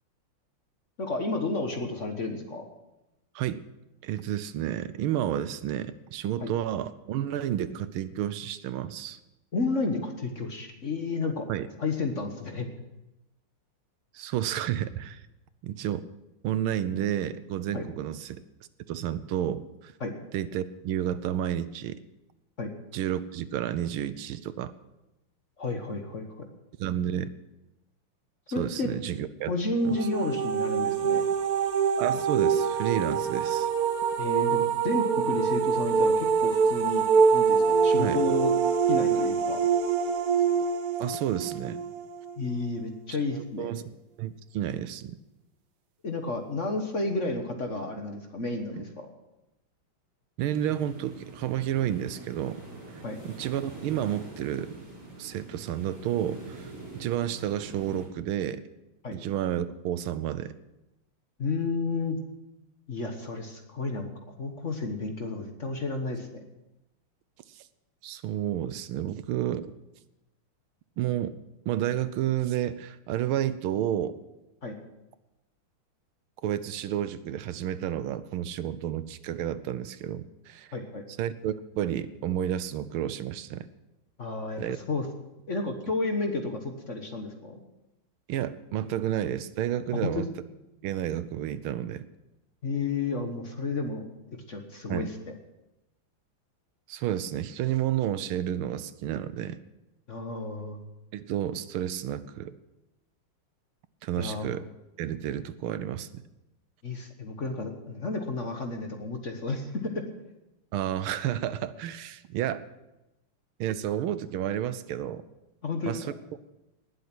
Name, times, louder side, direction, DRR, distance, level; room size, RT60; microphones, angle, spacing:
voice 1, 1.0-2.7 6.4-6.5 9.5-11.5 11.8-12.7 17.7-17.8 20.0-20.1 22.6-22.7 25.6-26.4 28.5-28.9 29.5-31.3 34.2-37.1 37.3-38.5 38.9-39.7 42.4-43.7 46.0-49.1 53.0-53.2 59.0-59.2 61.4-62.2 62.9-64.1 64.4-66.4 74.6-74.7 80.7-81.0 84.2-85.1 85.5-87.6 89.9-90.2 92.6-94.0 94.5-95.3 100.1-100.8 104.2-104.5 106.8-110.0 115.6-116.1, left 3 dB, 40° left, 5 dB, 1.3 m, -31 dB
voice 2, 4.0-9.2 11.5-11.7 14.1-15.2 15.6-16.1 16.4-18.4 18.9-19.9 20.3-22.0 22.9-24.7 26.8-27.3 28.6-29.5 29.8-29.9 32.0-33.7 38.0-38.2 41.0-41.8 43.3-43.8 44.2-45.2 50.4-52.6 52.9-54.8 55.2-58.6 59.1-60.6 67.5-67.6 68.0-69.7 71.0-71.4 71.7-74.2 76.4-80.7 81.2-83.7 84.6-84.8 88.3-90.3 90.8-92.1 94.9-95.1 96.9-99.6 101.1-102.6 104.0-104.7 105.0-106.2 110.7-112.6 113.6-115.2 115.8-116.1, right 11 dB, 75° right, 14 dB, 1.5 m, -31 dB
sound 1, 29.9-42.7, right 6 dB, 55° right, 1.2 m, -25 dB
sound 2, 50.5-58.1, right 2 dB, 35° right, 6.7 m, -45 dB
19.5 x 7.7 x 6.1 m, 0.93 s
omnidirectional pair, 2.4 m